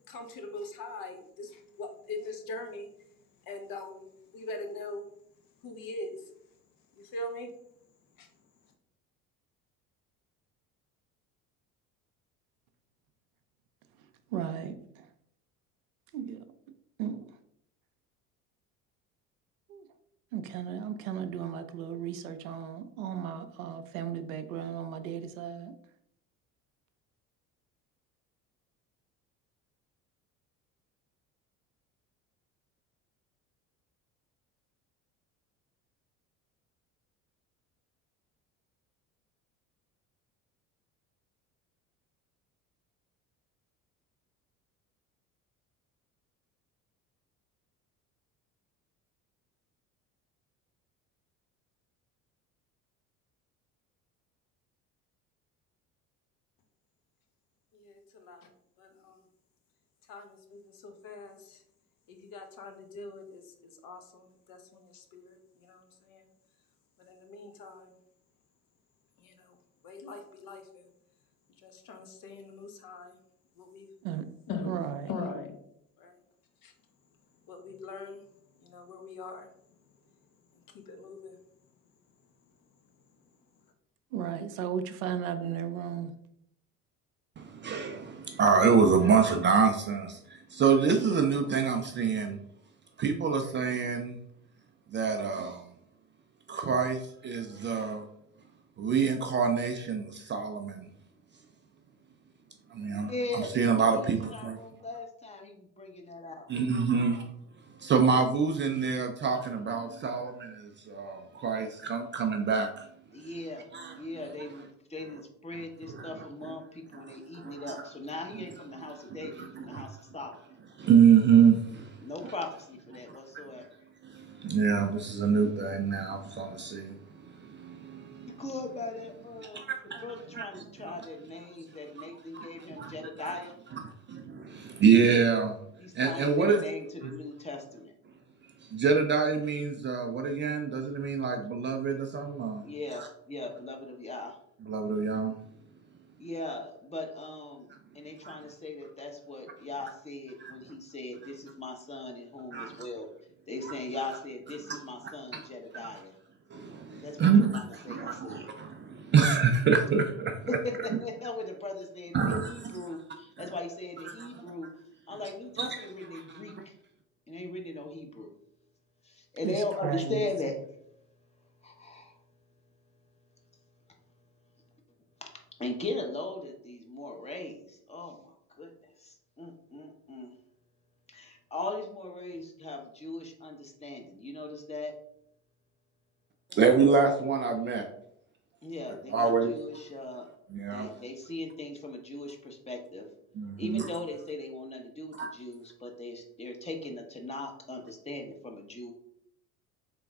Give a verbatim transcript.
come to the Most High this in this journey, and um, we better know who He is. You feel me? Right. Yeah. I'm kind of I'm kind of doing like a little research on on my uh, family background on my daddy's side. Yeah, it's a lot, but um, time is moving so fast. If you got time to do it, it's, it's awesome. That's when your spirit, you know what I'm saying? But in the meantime, you know, way life be life, and just trying to stay in the Most High. What we mm, right, right, right. What we've learned, you know, where we are, and keep it moving. Right. So, what you find out in that room? Uh, it was a bunch of nonsense. So this is a new thing I'm seeing. People are saying that uh, Christ is the reincarnation of Solomon. I mean, I'm, yeah, I'm seeing a lot of people. Last time he was bringing that out. Mm-hmm. So Mavu's in there talking about Solomon is uh, Christ com- coming back. Yeah, yeah, they they done spread this stuff among people and they eating it up. So now he ain't from the house of David, he from the house of Solomon. Mm-hmm. No prophecy for that whatsoever. Yeah, this is a new thing now. I'm starting to see. Good by that uh the brother trying to try that name that Nathan gave him, Jedediah. Yeah. He's trying and, and to what is name to the New Testament. Jedediah means uh, what again? Doesn't it mean like beloved or something? Uh, yeah, yeah, beloved of Yah. Beloved of Yah. Yeah, but um, and they trying to say that that's what Yah said when He said, "This is my son in whom is well." They saying Yah said, "This is my son Jedediah." That's what they trying to say He said. That's what the brother said in the Hebrew. That's why he said in the Hebrew. I'm like, New Testament written in Greek, and ain't written in no Hebrew, and they don't understand that. And get a load of these Morays. Oh my goodness. Mm-mm-mm. All these Morays have Jewish understanding. You notice that? Every last one I've met. Yeah, they got Always. Jewish. Uh, yeah. They they seeing things from a Jewish perspective, mm-hmm. Even though they say they want nothing to do with the Jews, but they they're taking the Tanakh understanding from a Jew.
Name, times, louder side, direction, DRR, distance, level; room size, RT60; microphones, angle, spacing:
voice 1, 0.1-2.9 3.4-4.1 4.3-5.0 5.6-6.3 6.9-7.5 8.2-8.3 57.7-58.5 58.8-59.2 60.1-61.6 62.1-66.3 67.0-67.9 69.2-69.6 69.8-70.9 71.6-73.2 73.5-73.9 74.5-74.7 75.0-75.5 76.0-76.2 76.6-76.7 77.5-78.3 78.6-79.5 80.7-81.4, left 3 dB, 50° left, 5 dB, 0.9 m, -42 dB
voice 2, 14.3-15.1 16.1-16.4 17.0-17.2 19.7-19.9 20.3-25.7 74.0-74.3 74.7-75.1 84.1-86.1 169.4-170.3, right 9 dB, 70° right, 10 dB, 0.6 m, -35 dB
voice 3, 87.4-92.4 93.0-94.2 94.9-95.6 96.5-98.0 98.8-100.9 102.7-104.6 106.5-107.2 107.8-112.9 113.7-113.9 115.9-116.1 117.1-117.8 119.2-119.9 120.8-122.1 123.1-123.4 124.0-128.3 129.5-130.0 130.3-130.5 132.3-133.3 134.1-135.6 135.9-136.6 137.0-137.1 138.6-142.6 143.0-143.1 144.7-145.4 148.2-148.4 150.4-150.5 152.5-152.8 153.6-153.7 154.7-154.8 155.3-155.4 156.5-160.4 162.1-162.8 164.2-164.3 165.6-165.9 166.1-166.2 186.5-187.8 189.1-189.5 190.5-190.9 193.3-193.9 195.2-195.3, right 6 dB, 25° right, 5 dB, 0.5 m, -26 dB
voice 4, 103.1-106.6 113.1-113.7 113.9-120.4 122.0-123.7 128.3-133.6 135.8-137.9 142.6-144.4 146.2-147.7 147.9-153.1 153.5-156.1 157.0-158.5 160.5-164.7 165.1-166.7 167.3-168.3 169.0-170.6 171.6-172.2 175.2-175.3 175.6-178.7 179.0-180.4 181.1-184.9 188.6-190.3 190.7-193.1 193.6-198.9, left 2 dB, 15° left, 4 dB, 0.9 m, -39 dB
3.8 x 3.4 x 3.5 m, 0.71 s
hypercardioid pair, 65°, 44 cm